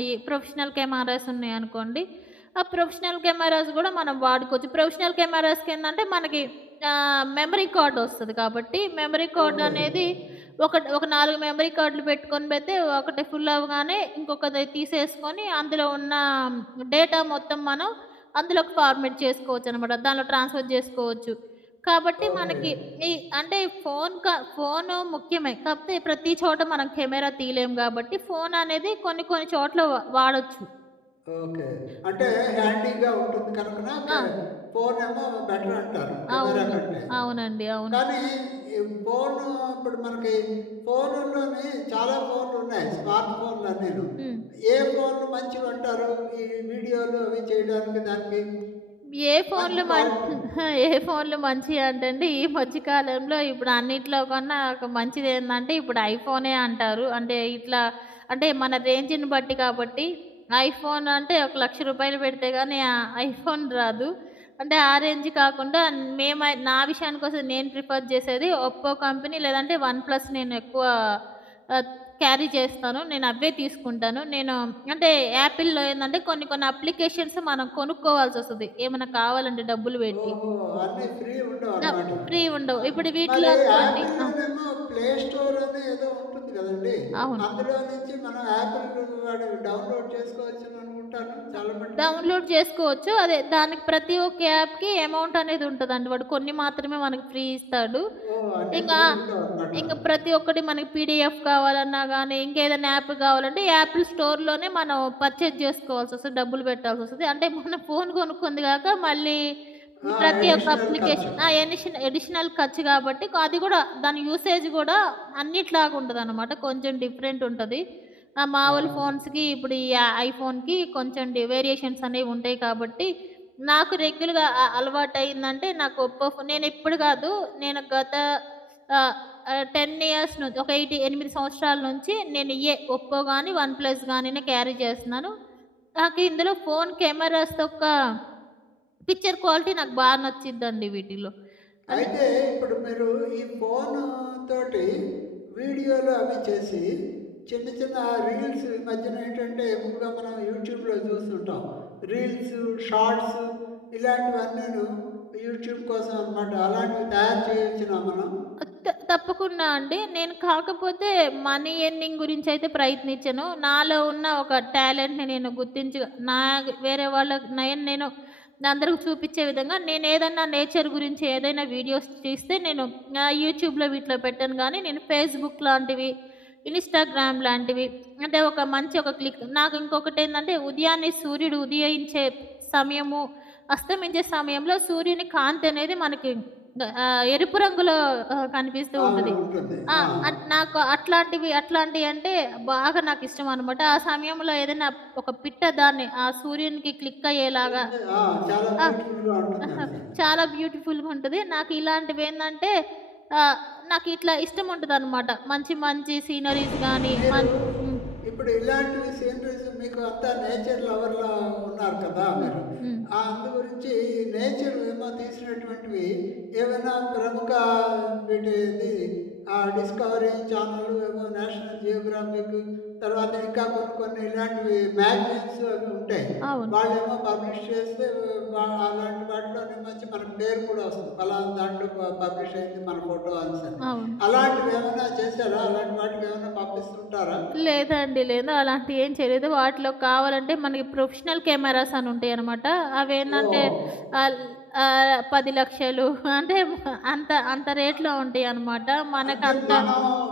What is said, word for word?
Professional cameras ఉన్నాయనుకోండి, ఆ professional cameras కూడా మనం వాడుకోవచ్చు. ప్రొఫెషనల్ కెమెరాస్కి ఏంటంటే మనకి మెమరీ కార్డ్ వస్తుంది కాబట్టి మెమరీ కార్డ్ అనేది ఒక ఒక నాలుగు మెమరీ కార్డులు పెట్టుకొని పెడితే ఒకటి ఫుల్ అవ్వగానే ఇంకొకటి తీసేసుకొని అందులో ఉన్న డేటా మొత్తం మనం అందులోకి ఫార్మేట్ చేసుకోవచ్చు అనమాట. దానిలో ట్రాన్స్ఫర్ చేసుకోవచ్చు. కాబట్టి మనకి ఈ అంటే ఫోన్ క ఫోను ముఖ్యమే. కాకపోతే ప్రతి చోట మనం కెమెరా తీయలేము కాబట్టి ఫోన్ అనేది కొన్ని కొన్ని చోట్ల వా వాడొచ్చు. ఓకే. అంటే హ్యాండీగా ఉంటుంది కనుకన ఆ! కె ఫోనేమో బెటర్ అంటారు కెమెరా అవును. కంటే. అవునండి. అవును. కానీ ఈ ఫోను ఇప్పుడు మనకి ఫోనుల్లోని చాలా ఫోన్లున్నాయి. స్మార్ట్ ఫోన్‌లన్నీను. హ్మ్. ఏ ఫోన్లు మంచివంటారు? ఈ వీడియోలు అవి చేయడానికి దానికి? ఏ మంచి ఫోన్‌లు మం క్వాలిటీ ఏ ఫోన్‌లు మంచియి అంటే అండి, ఈ మధ్య కాలంలో ఇప్పుడు అన్నిట్లో కన్నా ఒక మంచిదేందంటే ఇప్పుడు ఐఫోనే అంటారు. అంటే ఇట్లా అంటే మన రేంజ్‌ని బట్టి కాబట్టి ఐఫోన్ అంటే ఒక లక్ష రూపాయలు పెడితే గాని ఆ ఐఫోన్ రాదు. అంటే ఆ రేంజ్ కాకుండా మేమై నా విషయానికొస్తే నేను ప్రిఫర్ చేసేది ఒప్పో కంపెనీ లేదంటే వన్ ప్లస్ నేను ఎక్కువ ఆహ్, క్యారీ చేస్తాను. నేను అవే తీసుకుంటాను. నేను అంటే యాపిల్‌లో ఏందంటే కొన్ని కొన్ని అప్లికేషన్స్ మనం కొనుక్కోవాల్సొస్తది. ఏమన్నా కావాలంటే డబ్బులు పెట్టి. ఓహో! అన్నీ ఫ్రీ ఆ! ఉండవనమాట. ఫ్రీ ఉండవు. ఇప్పుడు వీటిలో మరి అనుకోండి ఆ! యాపిల్‌లోనేమో ప్లే స్టోర్ అని ఏదో ఉంటుంది గదండీ! అవును. అందులో నుంచి మనం యాపిల్ వాడి డౌన్‌లోడ్ చేసుకోవచ్చని అనుకుంటాను చాలా మటుకు. డౌన్‌లోడ్ చేసుకోవచ్చు. అదే దానికి ప్రతి ఒక్క యాప్‌కి అమౌంట్ అనేది ఉంటదండి. వాడు కొన్ని మాత్రమే మనకు ఫ్రీ ఇస్తాడు. ఓహ్! అన్నీ ఇంగా ఫ్రీ ఉండవనమాట. ఇంక ప్రతి ఒక్కటి మనకి పీడీఎఫ్ కావాలన్నా గానీ, ఇంకేదైనా యాప్ కావాలంటే యాపిల్ స్టోర్‌లోనే మనం పర్చేజ్ చేసుకోవాల్సొస్తది. డబ్బులు పెట్టాల్సొస్తది. అంటే మన ఫోన్ కొనుక్కుంది గాక మళ్ళీ ఆ! ప్రతి ఒక్క అడిషనల్ ఖర్చు. అప్లికేషన్ ఆ! ఎనిషన్ అడిషనల్ ఖర్చు కాబట్టి అది గూడా దాని యూసేజ్ గూడా అన్నిట్లాగా ఉండదనమాట. కొంచెం డిఫరెంట్ ఉంటది. ఆ! మామూలు ఆ! ఫోన్స్‌కి ఇప్పుడు ఈ ఐఫోన్‌కి కొంచెం డి వేరియేషన్స్ అనేవి ఉంటాయి కాబట్టి నాకు రెగ్యులర్‌గా అ అలవాటయిందంటే నాకు ఒప్పో ఫోన్ నేనిప్పుడు గాదు. నేను గత ఆహ్, ఆహ్, పది ఇయర్స్ నుంచి ఒక ఎయిట్ ఎనిమిది సంవత్సరాల నుంచి నేను ఇయ్యే ఒప్పో గాని, వన్ ప్లస్ గానినే క్యారీ చేస్తున్నాను. నాకు ఇందులో ఫోన్ కెమెరాస్ యొక్క పిక్చర్ క్వాలిటీ నాకు బా నచ్చిద్దండి వీటిలో. అంటే అయితే ఇప్పుడు మీరు ఈ ఫోను తోటి వీడియోలు అవి చేసి చిన్న చిన్న రీల్స్ ఈ మధ్యన ఏంటంటే ఎక్కువగా మనం యూట్యూబ్‌లో చూస్తుంటాం. రీల్స్, షార్ట్స్ ఇలాంటివన్నీను యూట్యూబ్ కోసం అనమాట. అలాంటివి తయారు చేయొచ్చునా మనం? త తప్పకుండా అండి. నేను కాకపోతే మనీ ఎర్నింగ్ గురించయితే ప్రయత్నించను. నాలో ఉన్న ఒక టాలెంట్‌ని నేను గుర్తించి నా వేరే వాళ్ళకి నేను నేను అందరికి చూపిచ్చే విధంగా నేనేదన్నా నేచర్ గురించి ఏదైనా వీడియోస్ తీస్తే నేను ఆహ్, యూట్యూబ్‌లో వీటిలో పెట్టను గానీ, నేను ఫేస్‌బుక్ లాంటివి, ఇన్‌స్టాగ్రామ్ లాంటివి అంటే ఒక మంచి ఒక క్లిక్ నాకు ఇంకొకటేందంటే ఉదయాన్నే సూర్యుడు ఉదయించే సమయము, అస్తమించే సమయంలో సూర్యుని కాంతి అనేది మనకి ఆహ్, ఎరుపు రంగులో ఆహ్, కనిపిస్తూ అవును. ఉంటది. ఉంటుంది. ఆ! ఆ! అట్ నాకు అట్లాంటివి అట్లాంటియంటే బాగా నాకిష్టమనమాట. ఆ సమయంలో ఏదైనా ఒక పిట్ట దాన్ని ఆ సూర్యునికి క్లిక్ అయ్యేలాగా చూస్తే ఆ! చాలా ఆ! బ్యూటిఫుల్‌గా ఉంటుందసలు. చాలా బ్యూటిఫుల్‌గా ఉంటది. నాకు ఇలాంటివేందంటే ఆహ్, నాకిట్లా ఇష్టముంటదనమాట. మంచి మంచి సీనరీస్ గాని మీరు మన్ హ్మ్. ఇప్పుడు ఇలాంటివి సీనరీస్ మీకు అంతా నేచర్ లవర్‌లా ఉన్నారు కదా హ్మ్. మీరు. హ్మ్. ఆ అందు గురించి నేచర్ ఏమో తీసినటువంటివి ఏవైనా ప్రముఖ వీటిది ఆహ్, డిస్కవరీ ఛానల్ ఏమో నేషనల్ జియోగ్రాఫిక్ తర్వాత ఇంకా కొన్ని కొన్ని ఇలాంటివి మ్యాగజైన్స్ అవి ఉంటాయి. అవును. వాళ్ళేమో పబ్లిష్ చేస్తే వా అలాంటి వాటిలోనేమొచ్చి మనకు పేరు కూడా వస్తుంది. పలానా దాంట్లో ప పబ్లిష్ అయింది మన ఫోటో అనేసని. అవును. అలాంటివేమైనా చేశారా? అలాంటి వాటికేమైనా పంపిస్తుంటారా? లేదండి. లేదు. అలాంటియేం చేయలేదు. వాటిలో కావాలంటే మనకి ప్రొఫెషనల్ కెమెరాస్ అని ఉంటాయనమాట. అవేందంటే ఓహ్! ఆల్ ఆహ్, పది లక్షలు అంటే అంత అంత రేట్‌లో ఉంటాయనమాట. అంటే మనకంత మనం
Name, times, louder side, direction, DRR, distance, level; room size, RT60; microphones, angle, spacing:
voice 1, 0.0-2.1 2.5-6.5 6.8-17.9 18.3-21.4 21.8-30.4 34.1-34.3 36.3-36.8 37.1-38.0 44.2-44.4 49.0-60.2 60.5-64.1 64.6-71.2 71.7-71.9 72.2-80.3 81.8-81.9 82.3-84.3 87.1-87.4 91.9-98.1 98.7-99.2 99.7-109.5 110.0-117.8 118.4-123.1 123.6-128.4 128.9-129.1 129.4-135.4 135.9-138.2 139.1-141.3 141.9-142.1 158.8-176.1 176.6-177.9 178.2-182.3 182.7-183.3 183.7-186.4 186.8-189.3 189.9-194.9 195.3-197.9 198.8-198.9 199.6-199.9 200.2-202.8 203.3-207.5 207.8-208.0 212.3-212.5 212.8-213.1 226.4-226.7 233.8-234.2 237.5-243.7 244.1-249.8, equal, 5° right, 13 dB, 0.8 m, -25 dB
voice 2, 9.4-9.8 22.2-22.7 31.3-34.3 34.7-37.1 37.9-40.5 40.9-44.1 44.5-48.5 49.6-50.3 80.1-82.2 82.7-82.9 83.2-87.1 87.4-92.2 98.2-99.9 110.0-111.3 118.6-119.0 141.9-145.1 145.5-147.0 147.5-151.6 152.0-153.5 153.9-155.0 155.3-158.3 188.9-190.3 197.6-200.1 207.1-207.8 208.2-212.7 213.0-216.2 216.5-219.1 219.5-222.7 223.0-226.3 226.7-233.8 234.2-237.4 243.3-243.7 247.9-248.0 248.7-250.3, left 5 dB, 75° left, 6 dB, 5.3 m, -26 dB
sound 1, 206.5-209.4 209.7-209.8, left 3 dB, 30° left, 3.4 m, -31 dB
25.0 x 18.5 x 8.9 m, 1.4 s
cardioid pair, 90°, 20 cm